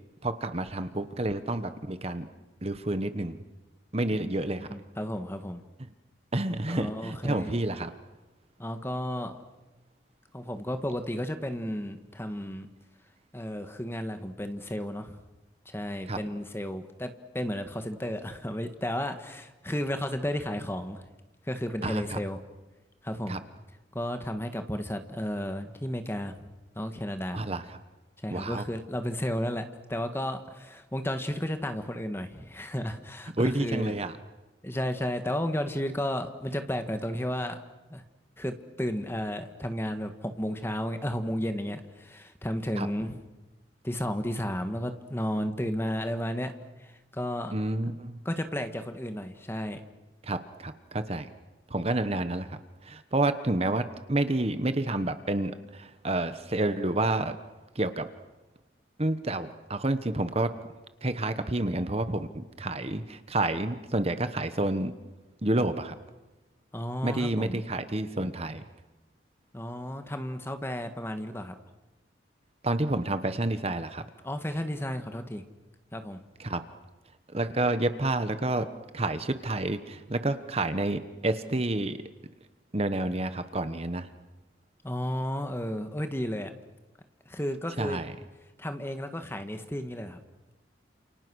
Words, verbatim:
พอกลับมาทำปุ๊บก็เลยจะต้องแบบมีการรื้อฟื้นนิดหนึ่งไม่นิดเยอะเลยครับครับผมครับผมอ๋อโอเคแล้วของพี่ล่ะครับอ๋อก็ของผมก็ปกติก็จะเป็นทำเอ่อคืองานหลักผมเป็นเซลล์เนาะใช่เป็นครับเซลล์แต่เป็นเหมือน call center อะไม่แต่ว่าคือเป็น call center ที่ขายของก็คือเป็นเทอ่าครับเลเซลครับผมครับก็ทำให้กับบริษัทเอ่อที่อเมริกาแล้วก็แคนาดา อ่าล่ะครับใช่ครับว้าวก็คือเราเป็นเซลล์นั่นแหละแต่ว่าก็วงจรชีวิตก็จะต่างกับคนอื่นหน่อย โอ้ ก็คือ ยดีจังเลยอ่ะใช่ใช่แต่ว่าวงจรชีวิตก็มันจะแปลกหน่อยตรงที่ว่าคือตื่นเอ่อทำงานแบบหกโมงเช้าเออหกโมงเย็นอย่างเงี้ยทำถึงครับตีสองตีสามแล้วก็นอนตื่นมาอะไรประมาณเนี้ยก็อืมก็จะแปลกจากคนอื่นหน่อยใช่ครับครับเข้าใจผมก็แนวๆนั้นแหละครับเพราะว่าถึงแม้ว่าไม่ได้ไม่ได้ทำแบบเป็นเอ่อเซลล์หรือว่าเกี่ยวกับ อืมแต่เอาเข้าจริงๆผมก็คล้ายๆกับพี่เหมือนกันเพราะว่าผมขายขายส่วนใหญ่ก็ขายโซนยุโรปอะครับอ๋อไม่ได้ครับผมไม่ได้ขายที่โซนไทยอ๋อทำซอฟต์แวร์ประมาณนี้หรือเปล่าครับตอนที่ผมทำแฟชั่นดีไซน์แหละครับอ๋อแฟชั่นดีไซน์ขอโทษทีครับผมครับแล้วก็เย็บผ้าแล้วก็ขายชุดไทยแล้วก็ขายในเอสทีแนวๆเนี้ยครับก่อนเนี้ยนะอ๋อเออเอ้ยดีเลยอ่ะคือก็ใช่ คือทำเองแล้วก็ขายเนสตี้อย่างนี้เลยเหรอครับ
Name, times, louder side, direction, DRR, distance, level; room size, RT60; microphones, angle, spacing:
voice 1, 0.2-2.3 2.6-3.4 3.9-4.7 6.3-7.9 16.1-16.2 21.8-22.2 23.3-23.4 27.3-27.6 28.3-28.6 33.4-34.1 42.8-42.9 47.5-48.2 50.2-51.3 51.7-53.8 54.1-57.4 57.7-58.1 59.0-60.5 61.0-64.9 65.4-65.9 67.0-68.6 72.6-74.0 76.4-76.6 77.3-78.7 78.9-82.0 82.7-84.1 87.8-88.1, right 2 dB, 35° right, 10 dB, 1.2 m, -29 dB
voice 2, 4.7-5.6 6.7-7.5 8.6-9.4 10.3-12.7 13.3-15.1 15.6-21.0 21.4-22.4 23.0-23.4 23.9-26.4 26.7-27.4 28.2-33.9 34.6-37.6 37.9-38.0 38.4-43.2 43.8-46.5 46.8-47.5 48.2-49.8 66.7-67.6 69.5-71.5 74.2-75.4 75.9-76.2 84.8-86.5 87.2-88.0 88.6-90.2, equal, 15° left, 7 dB, 1.7 m, -33 dB
30.0 x 28.5 x 6.4 m, 1.1 s
head